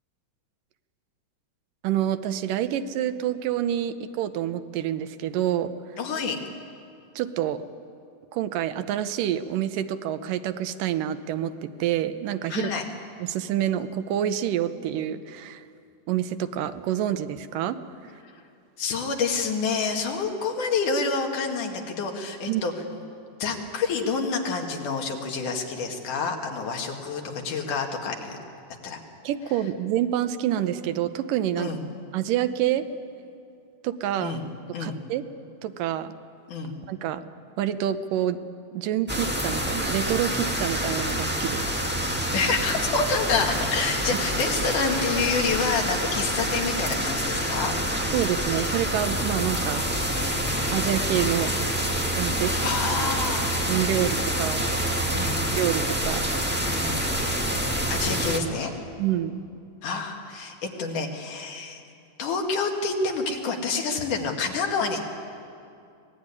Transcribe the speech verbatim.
あの、私、来月東京に行こうと思ってるんですけど、はい。ちょっと今回新しいお店とかを開拓したいなって思ってて、なんかヒロはい。おすすめのここ美味しいよっていうお店とかご存知ですか？そうですね。そこまでいろいろはわかんないんだけど、えっと、ざっくりどんな感じのお食事が好きですか？あの、和食とか中華とかだったら。結構全般好きなんですけど、特になんかうん、アジア系とか、うん、あとうん、家庭とか、うん。なんか割とこう、純喫茶みたいな、レトロ喫茶みたいなのが好きです。そうなんだ。じゃあ、レストランっていうよりは、なんか喫茶店みたいな感じですか？そうですね。それか、まあなんか、アジア系のお店、あスペイン料理とか、チャイナ料理とか、あ、アジア系ですね。うん。ああ、えっとね、東京って言っても結構私が住んでるのは神奈川に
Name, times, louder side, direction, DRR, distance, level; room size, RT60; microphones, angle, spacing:
voice 1, 1.8-5.7 7.2-7.6 8.3-12.7 13.2-15.7 16.1-17.8 22.5-22.6 29.2-31.7 32.1-32.9 33.8-34.4 34.8-35.2 35.6-36.1 36.9-37.2 37.6-38.4 38.7-41.7 44.1-44.2 48.1-49.8 50.7-51.5 52.2-52.5 53.7-54.6 55.5-56.3 59.0-59.4, right 11 dB, 85° right, 11 dB, 2.5 m, -27 dB
voice 2, 6.0-6.4 12.5-12.9 18.8-22.7 23.4-28.4 28.8-29.0 31.6-31.8 34.2-34.4 34.7-34.9 36.5-36.7 42.3-48.1 52.6-53.7 55.2-55.4 56.7-57.0 57.9-58.7 59.8-61.8 62.2-65.0, left 4 dB, 70° left, 2 dB, 3.5 m, -28 dB
sound 1, 39.1-58.4, equal, 5° right, 0.9 m, -27 dB
24.5 x 19.0 x 9.7 m, 2.4 s
omnidirectional pair, 3.8 m